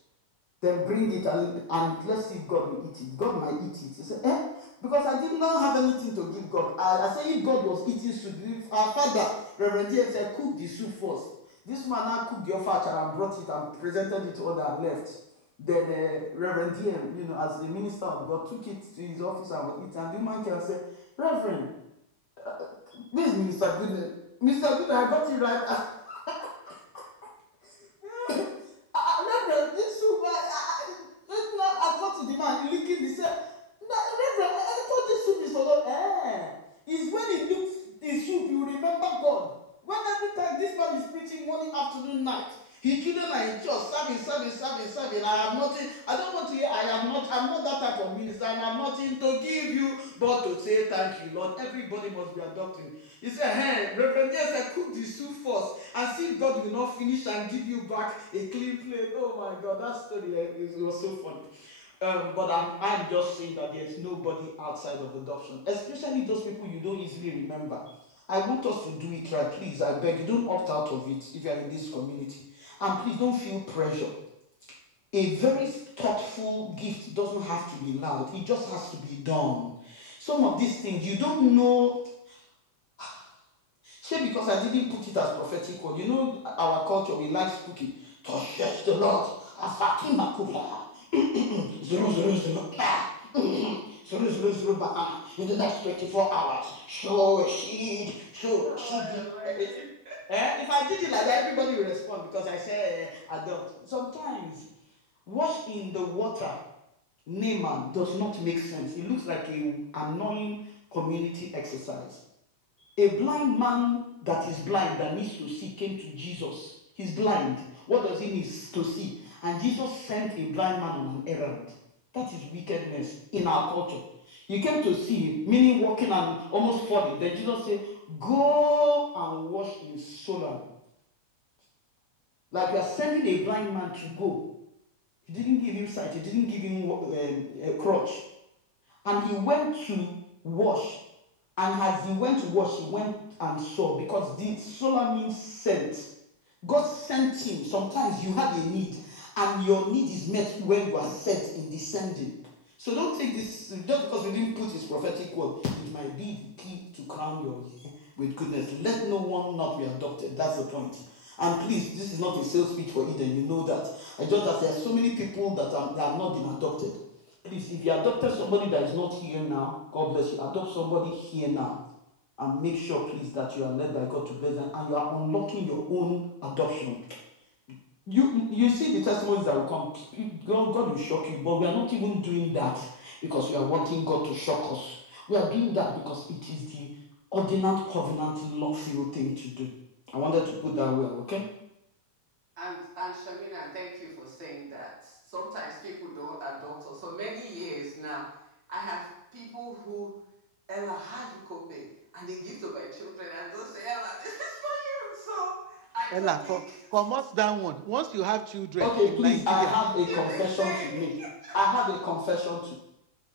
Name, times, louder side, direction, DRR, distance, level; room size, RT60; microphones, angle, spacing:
voice 1, 0.6-9.3 9.6-11.2 11.7-15.1 15.6-20.8 21.2-21.7 22.4-22.5 22.9-24.1 24.4-27.0 28.0-28.5 28.9-33.5 33.8-36.5 36.9-37.6 38.0-39.5 39.8-42.4 42.8-67.8 68.3-72.3 72.5-74.1 75.1-82.0 82.3-82.4 83.0-83.2 83.8-93.0 93.3-99.2 99.4-99.7 100.3-104.6 105.3-106.6 107.3-110.6 110.9-112.1 113.0-121.7 122.1-124.0 124.3-130.6 132.5-134.4 135.3-138.2 139.0-140.1 140.4-141.0 141.6-143.1 143.4-146.1 146.6-152.3 152.8-157.9 158.2-167.0 167.4-171.8 172.4-177.0 178.1-186.9 187.3-189.7 190.1-191.4 208.8-211.1 211.5-212.7, left 3 dB, 70° left, -3 dB, 1.0 m, -28 dB
voice 2, 98.6-100.2 192.6-198.2 198.7-200.1 200.7-201.9 202.1-206.6 210.1-211.6, right 1 dB, 40° right, -4 dB, 2.9 m, -37 dB
voice 3, 206.1-206.6 206.9-209.7, right 12 dB, 90° right, 13 dB, 2.0 m, -29 dB
5.7 x 5.7 x 5.7 m, 0.81 s
omnidirectional pair, 3.4 m